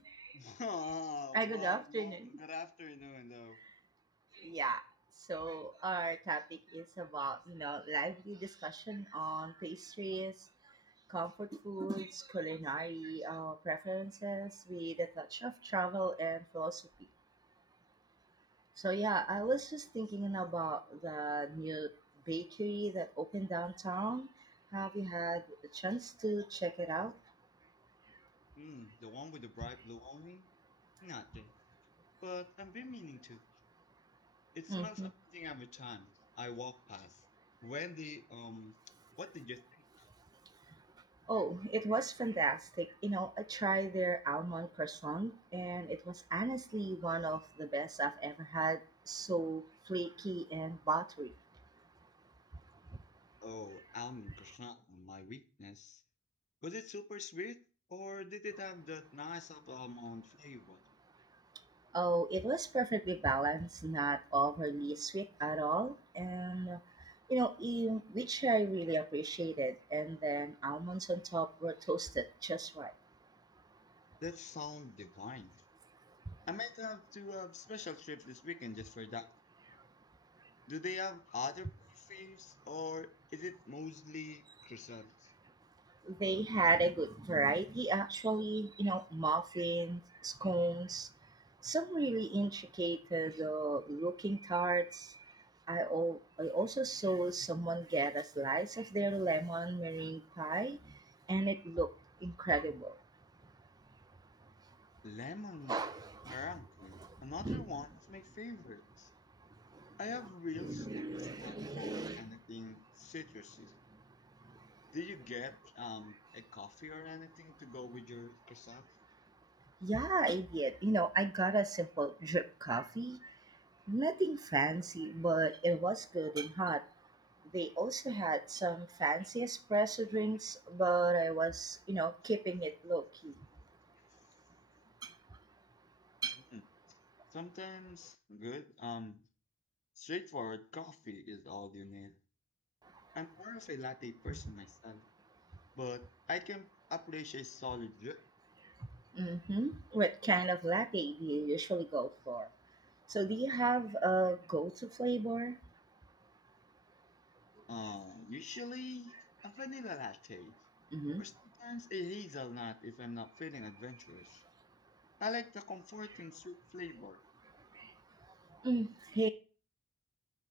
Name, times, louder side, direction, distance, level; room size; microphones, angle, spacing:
voice 1, 0.3-3.6 28.6-30.5 31.0-31.5 32.2-33.4 34.5-36.1 36.4-37.2 37.6-38.8 39.2-39.8 53.4-56.0 56.6-57.6 57.9-60.8 74.2-75.6 76.5-79.3 79.7-79.8 80.7-85.3 105.0-105.8 106.3-109.1 110.0-113.8 114.9-118.8 136.5-136.6 137.3-139.2 140.0-142.1 143.1-145.1 145.7-146.0 146.3-148.2 157.7-159.1 159.4-160.5 161.2-161.3 161.6-164.4 165.2-167.2, left 4 dB, 35° left, 0.6 m, -44 dB
voice 2, 1.3-2.3 4.4-4.8 5.3-6.4 6.7-10.3 11.1-16.8 18.8-21.9 22.3-24.3 24.7-25.4 25.8-27.1 34.7-35.1 41.3-46.0 46.3-48.8 49.1-49.6 49.9-51.3 61.9-66.8 67.3-72.9 86.1-91.1 91.6-95.1 95.7-100.8 101.3-101.9 102.2-102.9 105.7-106.4 107.4-107.6 110.6-112.2 119.8-123.2 123.9-126.8 127.5-133.3 136.2-136.3 149.2-152.5 153.1-154.7 155.0-155.5 158.5-158.6 160.9-161.2 168.6-168.9 169.2-169.3, right 2 dB, 15° right, 0.4 m, -35 dB
8.5 x 6.3 x 4.4 m
head